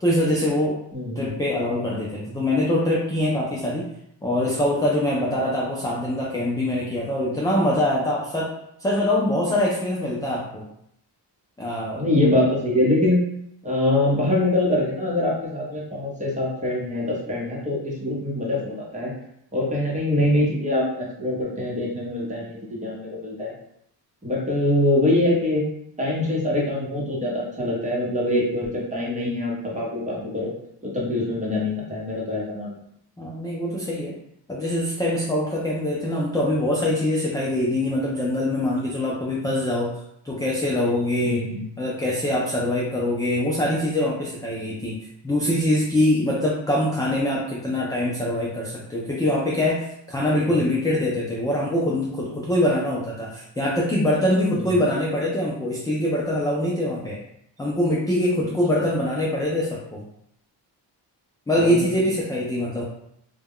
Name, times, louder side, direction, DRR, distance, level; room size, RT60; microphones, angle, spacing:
voice 1, 0.0-0.8 1.2-3.9 4.2-8.5 8.8-10.6 11.6-12.0 33.2-34.2 34.5-41.5 41.8-57.2 57.6-60.0 61.5-62.8, left 1 dB, 10° left, -5 dB, 0.3 m, -23 dB
voice 2, 0.9-1.3 12.0-13.2 13.6-19.1 19.5-23.5 24.2-25.6 26.0-30.5 30.8-32.7 41.2-41.6 50.5-50.6 54.5-54.8 61.6-61.8, left 1 dB, 15° right, -5 dB, 0.9 m, -24 dB
2.2 x 2.2 x 3.5 m, 0.74 s
cardioid pair, 120°, 44 cm